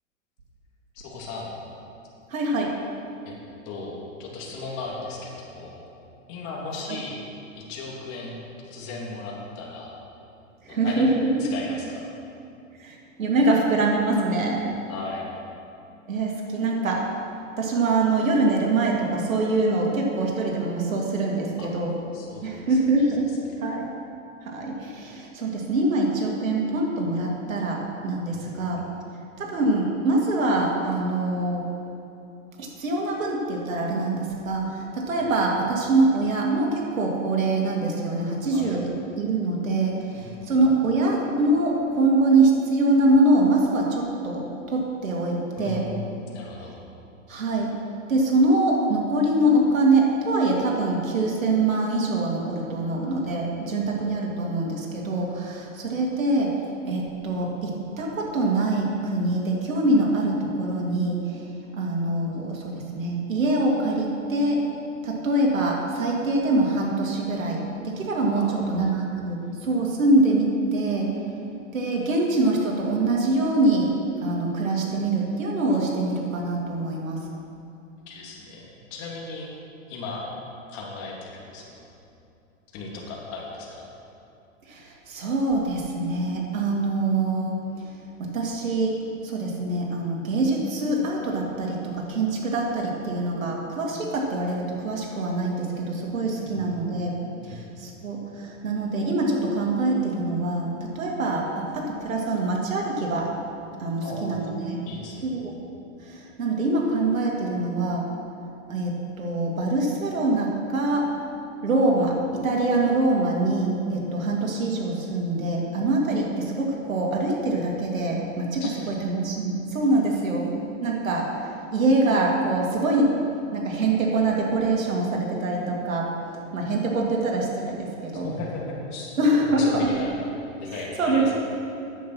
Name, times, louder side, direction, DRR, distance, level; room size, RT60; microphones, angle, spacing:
voice 1, 0.9-1.5 3.2-3.3 3.6-5.7 6.3-7.2 7.5-9.9 10.7-11.1 11.4-12.1 14.9-15.2 21.6-21.7 22.1-22.8 28.3-28.6 38.5-38.8 40.1-40.5 45.6-46.7 53.8-53.9 68.3-68.9 78.1-79.5 79.9-80.2 80.7-81.8 82.7-83.9 96.4-96.7 97.4-97.6 104.0-104.5 104.8-105.3 118.6-118.9 128.1-129.1 129.6-130.3 130.6-131.3, left 3 dB, 45° left, -3 dB, 2.8 m, -36 dB
voice 2, 2.3-2.7 6.9-7.0 10.6-11.4 12.8-14.6 16.1-17.0 17.6-21.9 22.4-23.3 23.6-23.8 24.5-28.8 29.4-31.7 32.6-38.9 39.2-45.8 47.3-47.7 48.1-56.6 56.8-61.4 61.7-64.6 65.0-71.2 71.7-73.9 74.2-77.2 84.7-87.6 88.2-89.0 89.2-97.2 97.5-103.3 103.8-104.8 105.2-105.6 106.0-108.1 108.7-111.1 111.6-120.5 120.8-123.2 123.5-126.1 126.5-128.3 129.2-129.9 130.7-131.3, right 2 dB, 90° right, -2 dB, 2.5 m, -24 dB
10.0 x 8.0 x 6.1 m, 2.7 s
hypercardioid pair, 125°, 39 cm